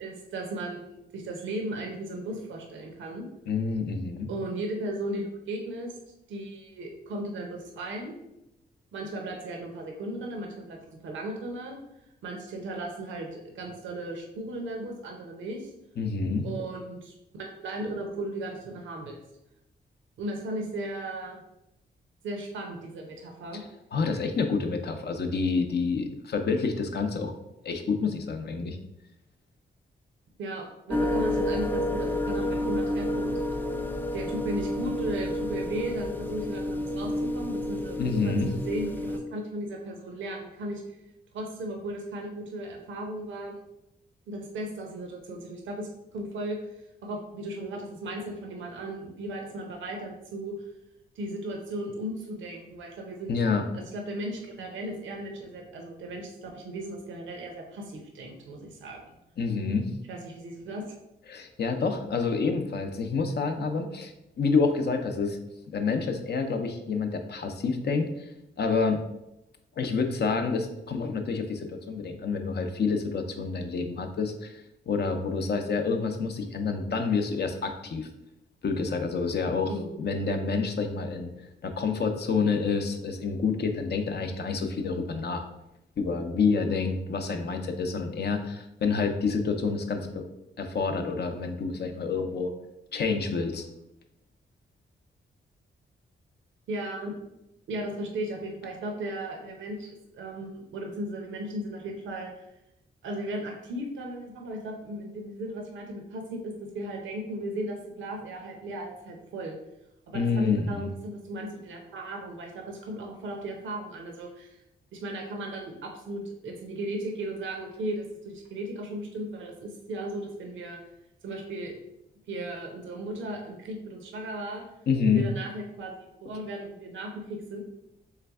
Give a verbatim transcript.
ist, dass man sich das Leben eigentlich wie so 'n Bus vorstellen kann. Hm, mhm. Und jede Person, die du begegnest, die kommt in deinen Bus rein. Manchmal bleibt sie halt nur 'n paar Sekunden drinnen, manchmal bleibt sie super lange drinnen. Manche hinterlassen halt ganz dolle Spuren in deinem Bus, andere nicht. Mhm. Und manche bleiben drin, obwohl du die gar nicht drinnen haben willst. Und das fand ich sehr sehr spannend, diese Metapher. Ah, das ist echt 'ne gute Metapher. Also, die die verbildlicht das Ganze auch echt gut, muss ich sagen eigentlich. Ja, damit kann man sich eigentlich ganz gut wenn jemand treffen, der tut mir nicht gut oder der tut mir weh, dann versuche ich immer kurz rauszukommen, beziehungsweise Mhm. zu sehen: „Okay, was kann ich von dieser Person lernen? Wie kann ich trotzdem, obwohl das keine gute Erfahrung war, das Beste aus der Situation ziehen?“ Ich glaube, es kommt voll auch, wie du schon gesagt hast, das Mindset von jemand an. Wie weit ist man bereit dazu, die Situation umzudenken? Weil ich glaube, wir sind Ja. also, ich glaube, der Mensch generell ist eher 'n Mensch, der sehr also, der Mensch ist, glaube ich, 'n Wesen, was generell eher sehr passiv denkt, muss ich sagen. Ich Mhm. weiß nicht, wie siehst du das? Ja, doch, also, ebenfalls. Ich muss sagen aber, wie du auch gesagt hast, ist der Mensch ist eher, glaube ich, jemand, der passiv denkt. Aber ich würde sagen, das kommt auch natürlich auf die Situation bedingt an, wenn du halt viele Situationen in deinem Leben hattest oder wo du sagst: „Ja, irgendwas muss sich ändern“, dann wirst du erst aktiv, blöd gesagt. Also, ist ja auch Mhm. wenn der Mensch, sage ich mal, in 'ner Komfortzone ist, es ihm gut geht, dann denkt er eigentlich gar nicht so viel darüber nach, über wie er denkt, was sein Mindset ist, sondern eher, wenn halt die Situation das Ganze erfordert oder wenn du, sage ich mal, irgendwo Change willst. Ja, ja, das verstehe ich auf jeden Fall. Ich glaube, der der Mensch ist, ähm oder beziehungsweise die Menschen sind auf jeden Fall also, wir werden aktiv dann, wenn wir's machen, aber ich glaube, in dem Sinne, was ich meinte mit passiv ist, dass wir halt denken, wir sehen das Glas eher halb leer als halb voll. Aber das fand ich total Mhm. interessant, was du meinst mit den Erfahrungen, weil ich glaube, das kommt auch voll auf die Erfahrung an. Also, ich meine, da kann man dann absolut jetzt in die Genetik gehen und sagen: „Okay, das ist durch die Genetik auch schon bestimmt“, weil das ist ja so, dass wenn wir zum Beispiel wir unsere Mutter im Krieg mit uns schwanger war und wir dann Mhm. nachher quasi geboren werden und wir nach dem Krieg sind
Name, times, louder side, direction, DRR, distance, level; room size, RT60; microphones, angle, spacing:
voice 1, 0.0-3.3 4.3-5.9 6.3-8.2 8.9-11.8 12.2-15.7 16.4-19.2 20.2-21.4 22.2-23.6 30.4-33.4 34.1-40.8 41.3-43.6 44.3-46.6 47.0-50.5 51.2-53.3 53.7-59.0 60.1-60.8 79.7-79.8 88.0-88.1 96.7-97.2 97.7-102.4 103.0-109.5 110.1-114.6 114.9-120.8 121.2-121.7 122.3-124.6 125.0-125.9 126.2-127.6, right 1 dB, 90° right, 2 dB, 0.6 m, -36 dB
voice 2, 3.5-4.3 16.0-16.5 23.5-23.6 23.9-27.3 27.6-28.8 38.0-38.5 53.3-53.7 59.4-59.9 61.3-65.4 65.7-68.3 68.6-69.0 69.8-78.1 78.6-79.7 80.0-81.3 81.6-85.5 86.0-90.2 90.6-92.5 92.9-93.7 110.1-110.9 124.9-125.3, left 4 dB, 60° left, 5 dB, 0.6 m, -28 dB
sound 1, 30.9-39.2, left 1 dB, 10° left, 0.3 m, -30 dB
3.3 x 3.2 x 3.4 m, 0.88 s
cardioid pair, 60°, 19 cm